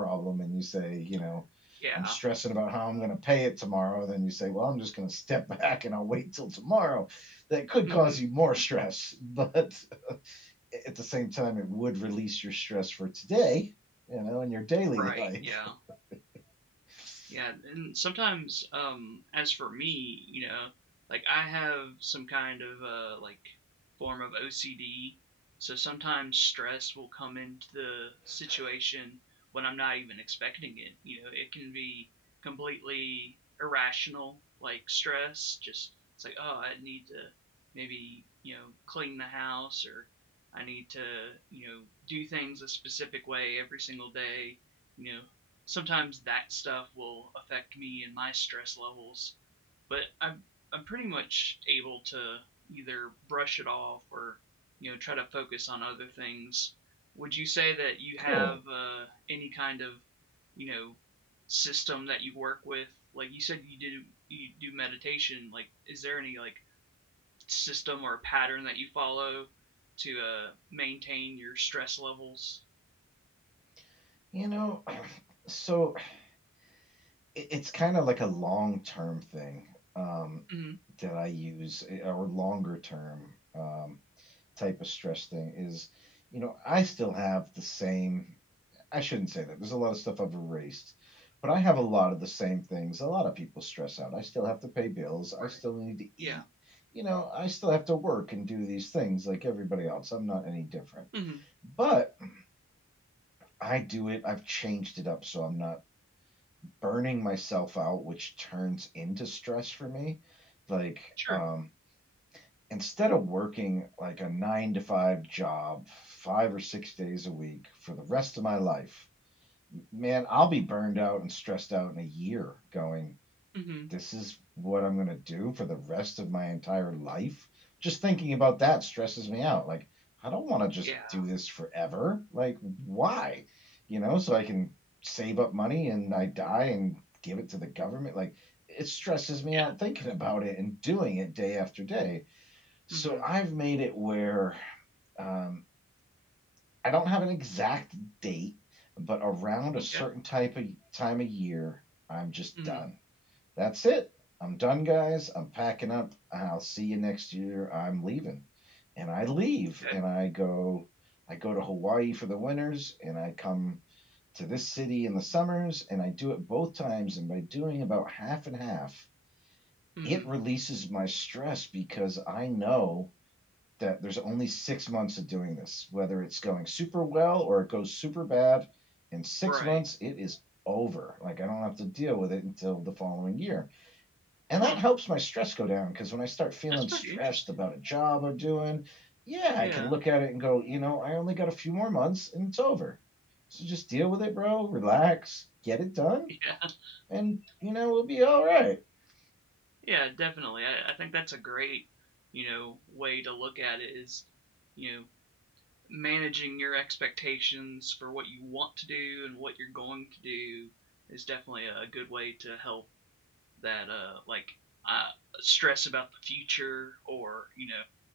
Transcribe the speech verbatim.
problem and you say, you know, yeah. I'm stressing about how I'm going to pay it tomorrow, then you say, well, I'm just going to step back and I'll wait till tomorrow. That could cause mm-hmm. you more stress, but at the same time, it would release your stress for today, you know, in your daily right, life. Yeah. Yeah. And sometimes, um, as for me, you know, like I have some kind of, uh, like form of O C D. So sometimes stress will come into the situation when I'm not even expecting it. You know, it can be completely irrational, like stress. Just, it's like, oh, I need to maybe, you know, clean the house, or I need to, you know, do things a specific way every single day. You know, sometimes that stuff will affect me and my stress levels. But I'm, I'm pretty much able to either brush it off or, you know, try to focus on other things. Would you say that you have uh, any kind of, you know, system that you work with? Like you said, you do you do meditation. Like, is there any like system or pattern that you follow to uh, maintain your stress levels? You know, so it's kind of like a long-term thing um, mm-hmm. that I use, or longer-term um, type of stress thing is. You know, I still have the same, I shouldn't say that. There's a lot of stuff I've erased, but I have a lot of the same things. A lot of people stress out. I still have to pay bills. I still need to eat. Yeah. You know, I still have to work and do these things like everybody else. I'm not any different. Mm-hmm. But I do it, I've changed it up so I'm not burning myself out, which turns into stress for me. Like, sure. um, instead of working like a nine to five job, five or six days a week for the rest of my life, man, I'll be burned out and stressed out in a year going, mm-hmm. this is what I'm going to do for the rest of my entire life. Just thinking about that stresses me out. Like, I don't want to just yeah. do this forever. Like, why? You know, so I can save up money and I die and give it to the government. Like, it stresses me yeah. out thinking about it and doing it day after day. So mm-hmm. I've made it where um, I don't have an exact date, but around a certain type of time of year, I'm just mm-hmm. done. That's it. I'm done, guys. I'm packing up. I'll see you next year. I'm leaving. And I leave okay. and I go, I go to Hawaii for the winters and I come to this city in the summers, and I do it both times. And by doing about half and half, mm-hmm. it releases my stress because I know that there's only six months of doing this, whether it's going super well or it goes super bad. In six right. months, it is over. Like, I don't have to deal with it until the following year. And that helps my stress go down, because when I start feeling stressed about a job I'm doing, yeah, yeah, I can look at it and go, you know, I only got a few more months and it's over. So just deal with it, bro. Relax. Get it done. Yeah. And, you know, we'll be all right. Yeah, definitely. I, I think that's a great, you know, way to look at it is, you know, managing your expectations for what you want to do and what you're going to do is definitely a good way to help that, uh, like, uh, stress about the future or, you know,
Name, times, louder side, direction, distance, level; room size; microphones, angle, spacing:
voice 1, 0.0-1.4 1.9-13.7 14.1-15.4 16.9-17.4 28.5-28.6 58.3-58.6 74.3-75.2 75.4-76.2 77.4-79.7 79.9-80.4 81.0-83.9 84.6-85.9 86.3-88.3 88.9-90.8 91.1-96.4 96.9-101.0 101.8-102.4 103.6-105.8 106.8-110.2 110.7-111.6 112.3-112.4 112.7-119.0 119.7-123.1 123.9-127.4 127.8-129.8 130.2-133.4 133.9-134.7 135.0-137.0 137.2-138.3 138.7-142.2 142.9-144.8 145.2-145.6 146.8-148.5 149.0-151.8 152.1-152.9 153.6-154.1 154.4-158.4 159.0-160.9 161.3-163.8 164.3-169.0 170.0-173.1 173.8-178.7 179.1-180.4 180.7-183.7 184.5-193.0 193.5-196.3 197.1-198.8, right 1 dB, 5° right, 0.9 m, -31 dB
voice 2, 1.8-2.2 7.9-8.2 14.9-15.8 17.3-20.7 21.1-23.5 24.0-25.1 25.6-29.2 29.5-32.0 32.4-35.9 36.2-37.3 37.7-40.1 40.5-44.5 45.0-45.3 45.7-49.3 49.9-50.4 50.7-52.4 52.7-54.4 54.8-56.7 57.2-60.0 60.6-60.9 61.5-62.9 63.1-66.5 67.5-69.5 70.0-72.6 80.5-80.8 95.4-95.6 96.2-96.4 101.1-101.4 111.2-111.4 123.5-123.9 130.8-131.2 139.5-139.7 142.9-143.3 149.8-150.0 152.6-152.9 159.8-160.0 170.0-170.3 179.4-179.8 184.6-184.8 186.7-187.7 189.6-189.9 196.4-197.0 199.9-201.8 202.3-204.2 204.8-205.1 205.9-210.7 211.1-212.8 213.6-214.4 214.8-217.8, right 4 dB, 45° right, 0.4 m, -35 dB
2.3 x 2.1 x 3.3 m
head